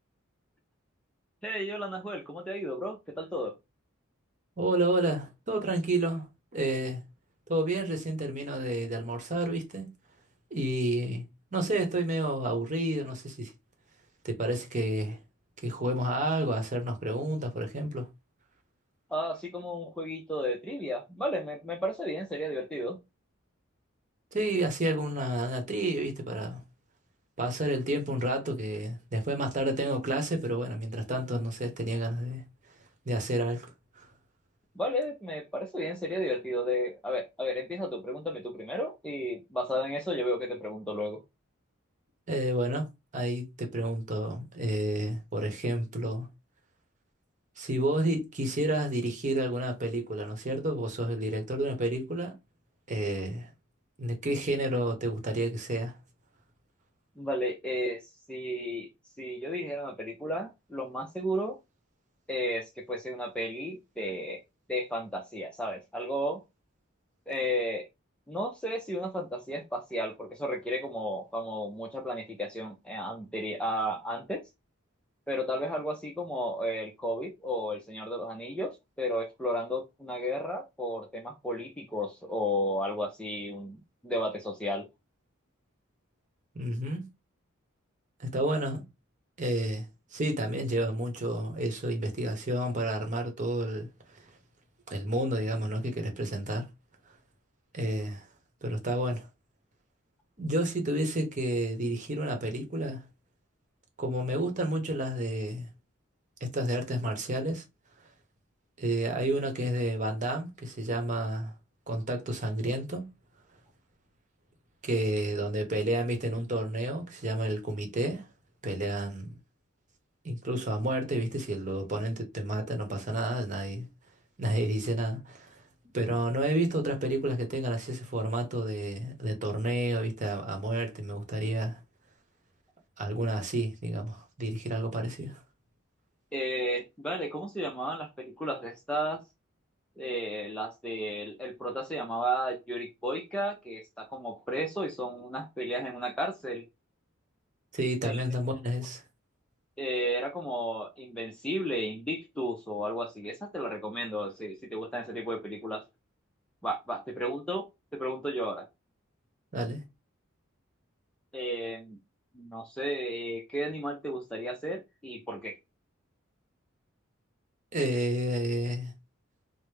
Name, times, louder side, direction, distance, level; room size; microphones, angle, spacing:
voice 1, 1.4-3.6 19.1-23.0 34.8-41.2 57.2-58.0 58.3-58.9 59.2-61.6 62.3-64.4 64.7-66.4 67.3-67.9 68.3-74.4 75.3-84.9 136.3-139.2 140.0-146.6 148.0-148.2 149.8-155.8 156.6-157.7 157.9-158.7 161.3-162.0 162.3-165.6, equal, 5° left, 0.6 m, -33 dB
voice 2, 4.6-7.0 7.5-9.9 10.5-11.3 11.5-13.5 14.2-15.2 15.6-18.1 24.3-26.6 27.4-32.5 33.0-33.7 34.0-34.1 42.3-46.3 47.6-52.3 52.9-53.5 54.0-56.0 86.5-87.1 88.2-88.9 89.4-89.9 90.1-94.2 94.9-96.7 97.7-98.3 98.6-99.3 100.4-103.0 104.0-105.7 106.4-107.6 108.8-111.5 111.9-113.1 114.8-118.3 118.6-119.3 120.2-123.9 124.4-125.6 125.9-131.8 133.0-135.4 147.7-149.0 159.5-159.9 167.7-168.9, right 1 dB, 35° right, 1.0 m, -30 dB
5.0 x 2.1 x 3.3 m
head